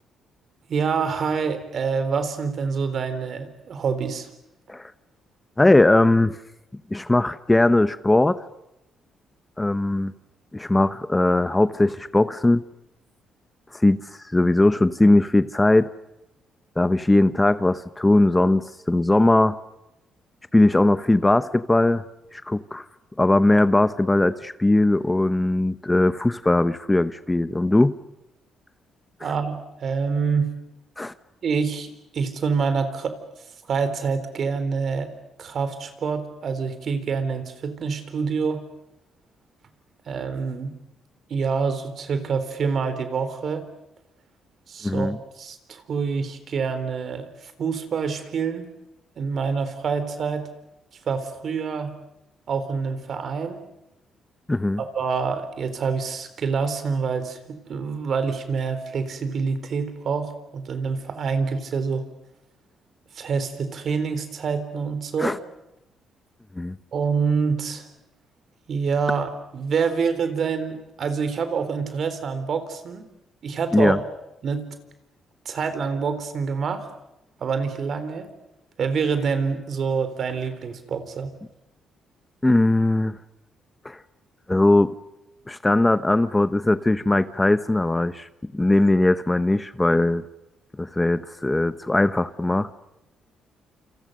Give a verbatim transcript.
Ja, hi, äh, was sind denn so deine Hobbys? Hey, ähm, ich mache gerne Sport. Ähm, Ich mache äh, hauptsächlich Boxen. Zieht sowieso schon ziemlich viel Zeit. Da habe ich jeden Tag was zu tun. Sonst im Sommer spiele ich auch noch viel Basketball. Ich gucke aber mehr Basketball als ich spiele. Und äh, Fußball habe ich früher gespielt. Und du? Ah, ähm, ich, ich tue in meiner Kr- Freizeit gerne Kraftsport, also ich gehe gerne ins Fitnessstudio, ähm, ja, so circa viermal die Woche. Mhm. Sonst tue ich gerne Fußball spielen in meiner Freizeit. Ich war früher auch in einem Verein. Mhm. Aber jetzt habe ich es gelassen, weil's, weil ich mehr Flexibilität brauche. Und in dem Verein gibt es ja so feste Trainingszeiten und so. Mhm. Und ja, wer wäre denn, also ich habe auch Interesse an Boxen. Ich hatte Ja. auch eine Zeit lang Boxen gemacht, aber nicht lange. Wer wäre denn so dein Lieblingsboxer? Mhm. Also Standardantwort ist natürlich Mike Tyson, aber ich nehme den jetzt mal nicht, weil das wäre jetzt äh, zu einfach gemacht.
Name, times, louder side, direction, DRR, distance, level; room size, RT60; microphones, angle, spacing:
voice 1, 0.7-4.3 29.2-30.5 31.4-33.2 33.7-35.1 35.4-38.6 40.1-40.7 41.3-43.7 44.7-48.6 49.2-50.5 51.1-51.9 52.5-53.6 54.9-62.0 63.2-65.4 66.9-67.8 68.7-73.1 73.4-74.0 74.4-74.7 75.5-76.9 77.4-78.3 78.8-81.3, right 5 dB, 55° right, 10 dB, 3.9 m, -26 dB
voice 2, 5.6-6.4 6.9-8.4 9.6-10.1 10.5-12.6 13.7-14.0 14.3-15.9 16.8-19.6 20.5-22.0 22.3-22.8 23.2-28.0 31.0-31.1 44.8-45.2 54.5-54.8 65.2-65.4 66.6-66.7 73.7-74.0 82.4-83.2 83.8-84.0 84.5-84.9 85.5-88.3 88.5-90.2 90.8-92.7, left 2 dB, 15° left, 13 dB, 1.0 m, -19 dB
28.5 x 27.5 x 6.7 m, 0.91 s
cardioid pair, 90°, 0 cm